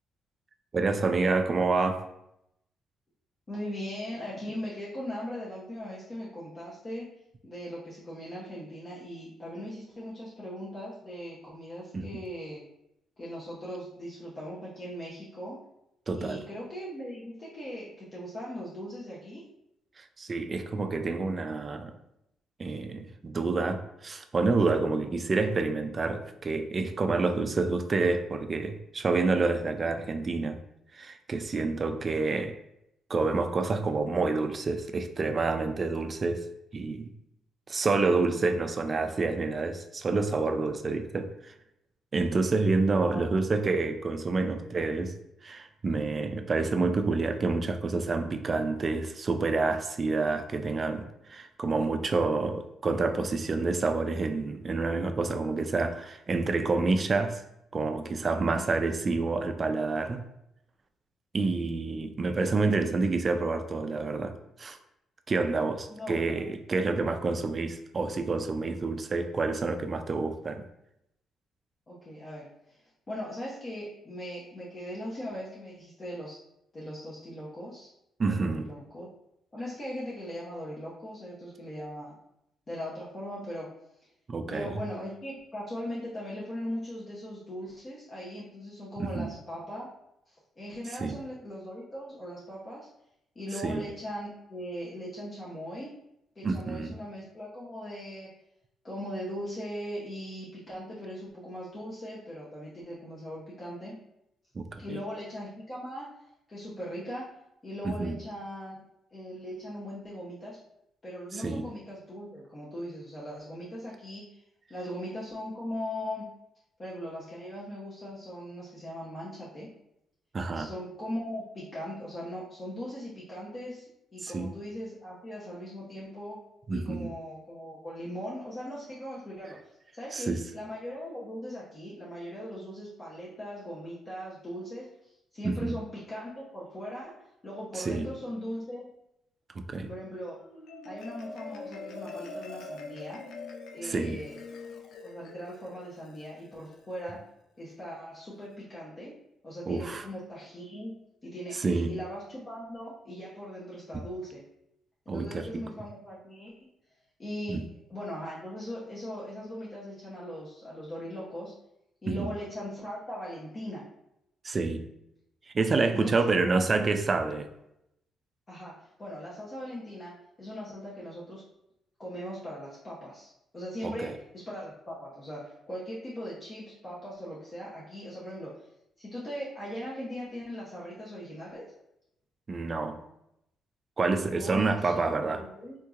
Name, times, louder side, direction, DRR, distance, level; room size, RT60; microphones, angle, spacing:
voice 1, 0.7-2.1 11.9-12.1 16.1-16.4 20.0-22.0 22.6-30.6 30.9-32.6 33.1-36.5 36.7-37.1 37.7-41.5 42.1-45.2 45.4-57.4 57.7-60.2 61.3-64.8 65.3-70.7 78.2-78.7 84.3-84.7 89.0-89.4 91.0-91.2 93.6-93.8 96.4-97.0 104.6-105.0 107.8-108.2 111.3-111.7 120.3-120.7 124.2-124.5 126.7-127.1 130.1-130.4 135.4-135.8 137.7-138.1 139.6-139.9 143.8-144.2 149.7-150.1 151.5-151.9 153.9-154.1 155.1-155.7 157.5-157.7 162.1-162.3 164.4-164.9 165.5-167.5 173.8-174.2 182.5-183.0 184.0-185.4, right 3 dB, 35° right, 7 dB, 0.3 m, -28 dB
voice 2, 3.5-7.1 7.4-12.6 13.2-15.6 16.1-19.4 42.9-43.2 65.9-66.4 71.9-72.8 73.1-76.4 76.7-77.9 78.3-79.1 79.5-82.2 82.7-83.7 84.5-89.9 90.3-92.9 93.4-95.9 96.4-98.3 98.8-103.9 104.8-106.2 106.5-107.3 107.6-108.8 109.1-110.6 111.0-114.4 114.7-116.3 116.8-119.7 120.5-123.8 124.1-126.4 126.7-137.2 137.4-138.9 139.8-140.4 140.8-143.2 143.7-144.4 145.0-147.2 147.6-149.1 149.4-151.0 151.2-154.4 155.1-156.5 157.2-157.6 157.9-161.5 162.0-163.8 165.9-166.7 168.5-171.4 172.0-178.6 179.0-181.6 184.4-185.8, equal, 35° left, -7 dB, 0.7 m, -39 dB
Marimba xylophone, 140.4-147.0, left 3 dB, 80° left, 0.4 m, -43 dB
3.7 x 2.8 x 2.4 m, 0.82 s
cardioid pair, 90°, 0 cm